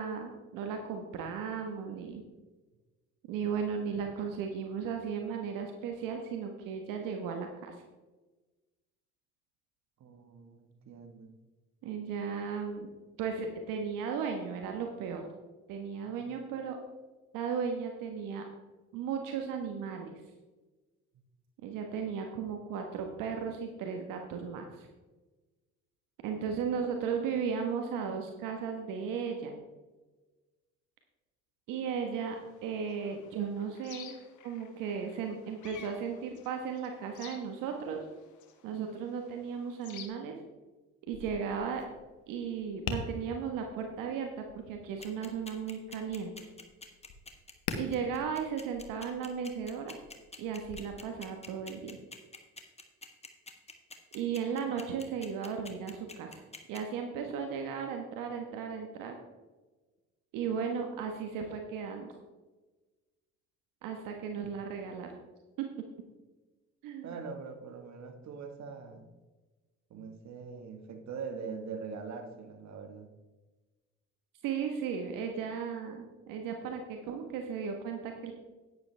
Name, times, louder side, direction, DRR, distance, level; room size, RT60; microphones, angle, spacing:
voice 1, 0.0-2.2 3.3-7.7 11.8-12.9 13.2-15.2 15.7-16.8 17.3-18.4 18.9-20.1 21.6-24.9 26.2-29.5 31.7-34.2 34.4-38.0 38.6-40.3 41.1-41.8 42.3-46.3 47.8-49.9 50.4-52.0 54.1-56.4 56.7-59.1 60.3-62.1 63.8-65.1 65.6-65.7 66.8-67.2 74.4-78.3, right 6 dB, 75° right, 3 dB, 1.3 m, -35 dB
voice 2, 10.0-11.3 16.1-16.3 54.7-54.8 67.0-69.1 69.9-73.1, right 5 dB, 55° right, 6 dB, 1.6 m, -43 dB
sound 1, 32.2-40.1, left 9 dB, 60° left, 1.6 m, -53 dB
Tap, 41.1-50.7, left 5 dB, 85° left, 1.2 m, -45 dB
sound 2, 45.0-56.8, left 3 dB, 20° left, 1.6 m, -47 dB
11.0 x 10.0 x 3.4 m, 1.2 s
supercardioid pair, 65°, 33 cm